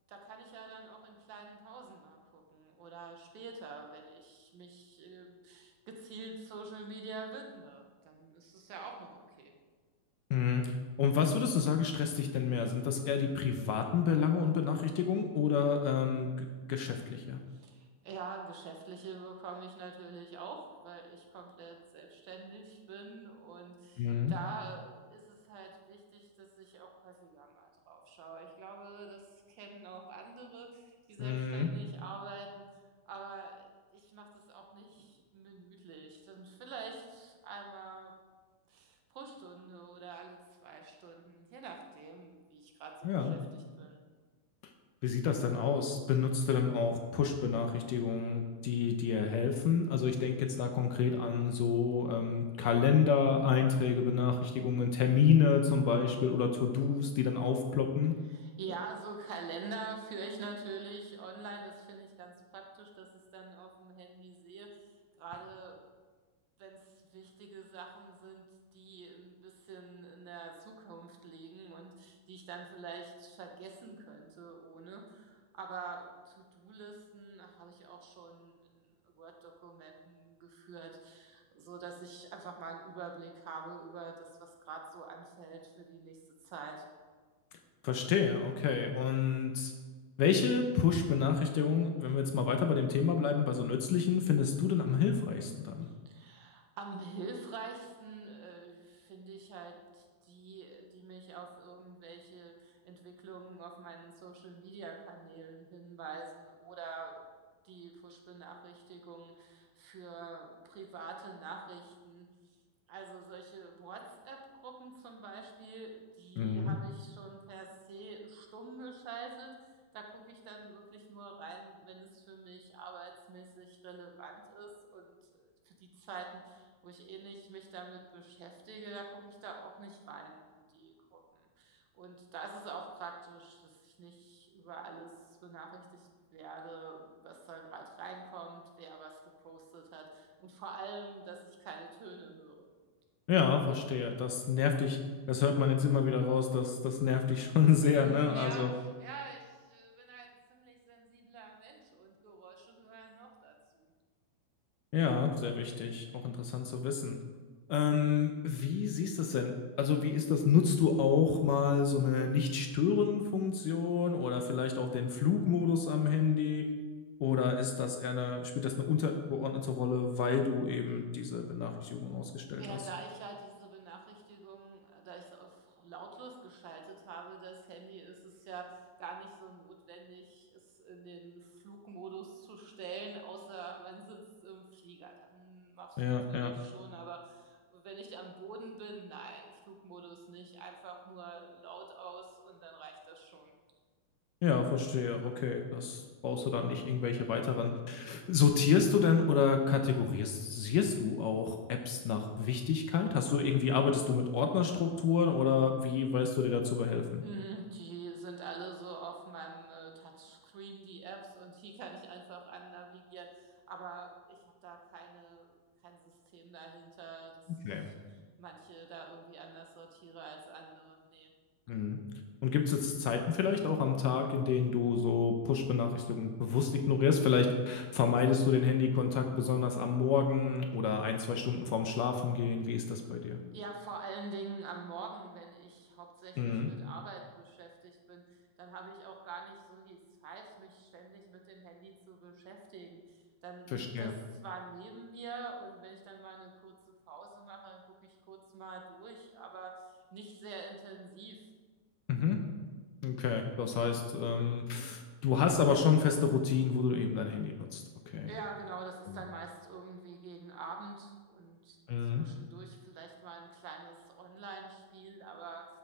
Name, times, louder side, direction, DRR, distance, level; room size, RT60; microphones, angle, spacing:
voice 1, 0.1-9.5 17.5-32.6 33.1-33.7 33.9-38.1 38.7-44.0 58.3-63.1 63.3-64.9 65.2-65.8 66.6-68.4 68.7-78.5 79.0-86.2 86.4-86.8 95.8-107.2 107.6-112.3 112.9-119.5 119.9-135.1 135.4-142.7 147.9-153.9 156.1-156.4 172.6-193.5 207.2-215.6 215.8-221.3 233.5-246.7 247.1-251.4 258.1-261.8 262.2-265.7, right 4 dB, 75° right, 3 dB, 3.1 m, -47 dB
voice 2, 10.3-16.3 16.7-17.4 24.0-24.3 31.2-31.7 43.0-43.3 45.0-58.2 87.8-89.7 90.2-95.9 116.4-116.8 143.3-145.0 145.3-148.7 154.9-157.2 157.7-166.7 167.2-172.8 186.0-186.5 194.4-207.2 217.5-217.9 221.7-222.0 222.4-233.4 236.4-236.7 243.7-244.1 252.1-252.4 253.0-257.8 258.1-258.3 259.1-259.2 261.9-262.3, left 7 dB, 70° left, 5 dB, 2.3 m, -29 dB
12.5 x 10.5 x 4.9 m, 1.4 s
omnidirectional pair, 4.3 m